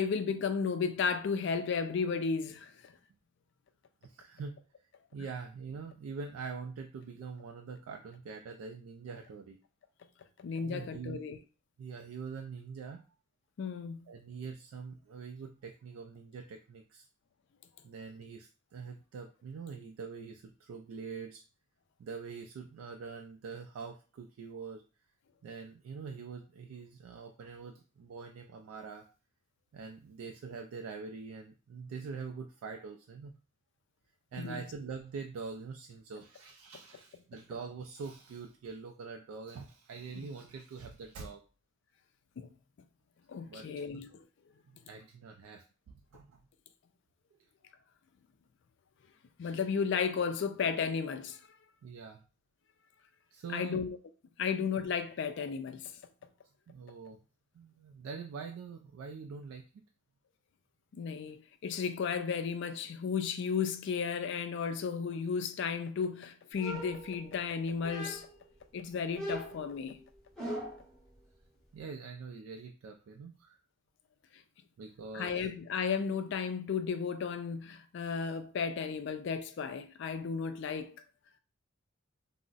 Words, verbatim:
I will become Nobita to help everybody's. Yeah, you know, even I wanted to become one of the cartoon characters, that is Ninja Hattori. Ninja He, he, Katori. yeah, he was a ninja Hmm. and he had some very good technique of ninja techniques. Then he's uh, the you know he the way he should throw blades, the way he should uh, run, the how quick he was. Then you know he was his uh, opponent was boy named Amara, and they should have their rivalry and they should have a good fight also. You know, and I Yes. should love their dog. You know, Shinzo. The dog was so cute, yellow color dog, and I really wanted to have the dog, but Okay. I did not have. Matlab you like also pet animals. Yeah. I So, do I do not like pet animals. oh, that is why the why you don't like it. नहीं, it's require very much huge use care and also who use time to feed they feed the animals. It's very tough for me. Yeah, I know it's really tough, you know, I have because I have no time to devote on uh, pet animal. That's why I do not like.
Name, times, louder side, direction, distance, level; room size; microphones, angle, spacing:
voice 1, 0.0-2.9 10.4-11.4 13.6-14.1 34.4-34.6 40.2-40.3 42.4-42.5 43.3-44.2 49.4-51.4 53.5-54.0 54.4-55.9 60.9-68.3 68.7-70.0 75.1-80.9, left 6 dB, 55° left, 0.3 m, -34 dB
voice 2, 4.0-9.6 10.6-11.2 11.8-13.0 14.1-17.1 17.8-21.4 22.0-24.8 25.4-29.1 29.7-33.3 34.3-41.4 43.5-44.0 44.6-46.4 51.8-52.2 53.3-53.8 56.7-57.2 57.5-59.8 71.7-73.6 74.8-75.5, right 5 dB, 85° right, 0.3 m, -44 dB
sound 1, 66.6-67.4 67.8-68.5 69.1-70.9, equal, 5° left, 1.1 m, -41 dB
2.4 x 2.0 x 3.8 m
head